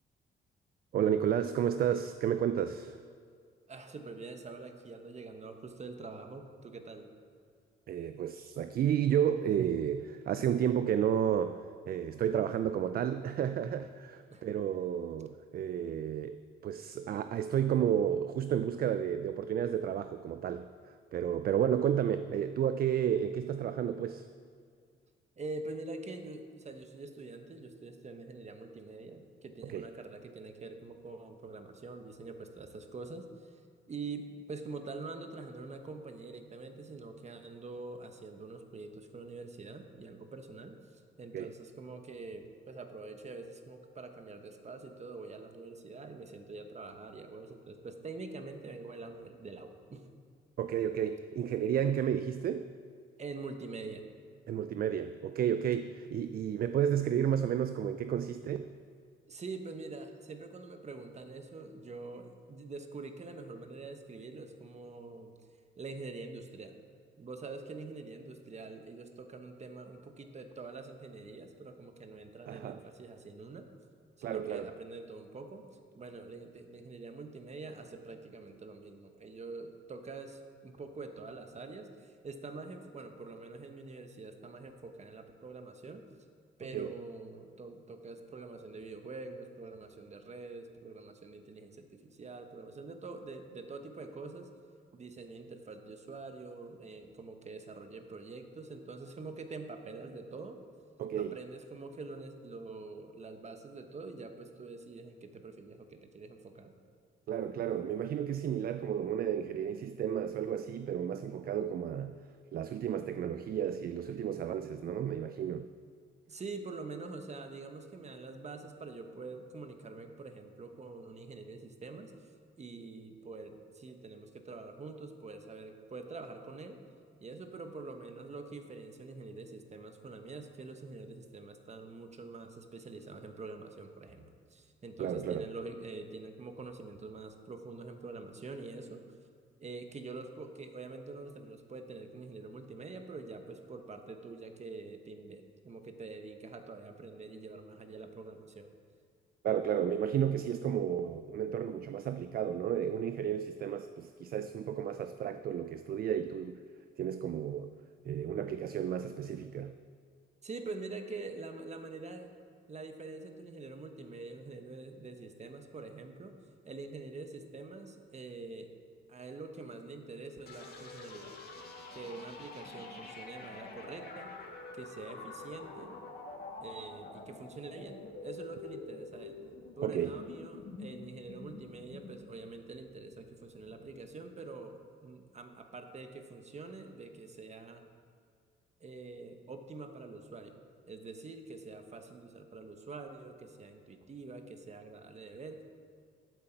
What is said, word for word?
Hola Nicolás, ¿cómo estás? ¿Qué me cuentas? Ah, súper bien, Saúl, aquí ando llegando justo del trabajo. ¿Tú qué tal? Eh, pues aquí yo eh, hace un tiempo que no eh, estoy trabajando como tal, pero eh, pues a- a- estoy como justo en búsqueda de, de oportunidades de trabajo como tal. Pero, pero bueno, cuéntame, eh, ¿tú a qué, en qué estás trabajando pues? Eh, pues mira que yo, o sea, yo soy estudiante, yo estoy estudiando ingeniería multimedia, que tiene, es Ok, una carrera que tiene que ver como con programación, diseño, pues todas estas cosas. Y pues como tal no ando trabajando en una compañía directamente, sino que ando haciendo unos proyectos con la universidad y algo personal. Entonces ok. como que pues aprovecho y a veces como que para cambiar de espacio y todo, voy a la universidad y me siento ya a trabajar y hago eso. Entonces pues técnicamente vengo de la, de la U. Ok, ok. ¿Ingeniería en qué me dijiste? En multimedia. En multimedia. Ok, ok. ¿Y, y me puedes describir más o menos como en qué consiste? Sí, pues mira, siempre cuando me preguntan eso, yo descubrí que la mejor manera de describirlo es como la ingeniería industrial. Vos sabes que en ingeniería industrial ellos tocan un tema, un poquito de todas las ingenierías, pero como que no entran el Ajá. énfasis así en una, sino Claro, que claro. aprenden de todo un poco. Bueno, la, inte- la ingeniería multimedia hace prácticamente lo mismo. Ellos tocas un poco de todas las áreas. Está más, en, bueno, por lo menos en mi universidad está más enfocada en la programación, Ok. pero to- tocas programación de videojuegos, programación de redes, programación de inteligencia artificial, programación de, to- de, de todo tipo de cosas, diseño de interfaz de usuario, eh, como que desarrollo de proyectos, entonces como que te empapelas de todo, Ok. aprendes como que lo, ne- lo- las bases de todo y ya pues tú decides en qué te prefieres o qué te quieres enfocar. Claro, claro. Me imagino que es similar como una ingeniería en sistemas o algo así, pero más enfocado como a las últimas tecnologías y los últimos avances, ¿no? Me imagino. Sí, por lo menos, o sea, digamos que me dan las bases para yo poder comunicarme, por ejemplo, con un ingeniero de sistemas y poder, si tenemos que trabajar juntos, poder saber, poder trabajar con él y eso, pero por lo menos lo que diferencia un ingeniero de sistemas con la mía es que los ingenieros de sistemas están mucho más especializados en programación, por ejemplo. Claro, Entonces tienen, claro. lógi- eh, tienen como conocimientos más profundos en programación y eso eh, que yo los, po- que obviamente uno los también los puede tener como ingeniero multimedia, pero ya pues por parte tuya que te inve- como que te dedicas a todavía aprender y llevar más allá la programación. Claro, claro. Me imagino que sí es como un entorno mucho más aplicado, ¿no? Eh, un ingeniero en sistemas, pues quizás es un poco más abstracto lo que estudia y tú tienes como eh, una aplicación más específica. Sí, pues mira que la, la manera, la diferencia entre un ingeniero multimedia y un ingeniero de, de sistemas, por ejemplo, el ingeniero de sistemas, eh, a él lo que más le interesa es la funcionalidad, que una aplicación funcione de manera correcta, que sea eficiente eh, y que funcione bien. Eso es lo que le interesa a él. Por Ok. el lado mío, el ingeniero multimedia, pues obviamente le interesa que funcione la aplicación, pero mm, a- aparte de que funcione, de que sea eh, óptima para el usuario. Es decir, que sea fácil de usar para el usuario, que sea intuitiva, que sea agradable de ver.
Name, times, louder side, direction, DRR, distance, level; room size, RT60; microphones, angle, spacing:
voice 1, 0.9-3.0 7.9-20.7 21.1-24.3 29.6-29.9 41.3-41.5 50.6-52.7 54.5-58.7 72.5-72.8 74.2-74.7 86.7-86.9 101.0-101.3 107.3-112.2 112.5-115.7 135.0-135.5 149.4-156.6 157.0-157.7 158.1-159.7 179.8-180.2, right 9 dB, 50° right, 11 dB, 0.4 m, -32 dB
voice 2, 3.7-7.1 14.3-14.5 25.4-33.6 33.9-50.1 53.2-54.1 59.3-65.3 65.8-66.8 67.2-73.7 74.2-75.7 75.9-86.0 86.6-94.5 94.9-100.6 101.1-106.7 116.3-122.3 122.6-126.8 127.2-139.1 139.6-148.7 160.4-162.3 162.7-166.4 166.6-168.7 169.1-171.4 171.9-174.3 174.7-175.9 176.6-178.0 178.2-179.4 179.8-187.8 188.8-190.6 190.9-195.6, right 3 dB, 35° right, 6 dB, 1.1 m, -45 dB
sound 1, 170.5-184.1, left 3 dB, 55° left, 1.8 m, -47 dB
11.5 x 7.7 x 4.5 m, 2.1 s
cardioid pair, 90°, 20 cm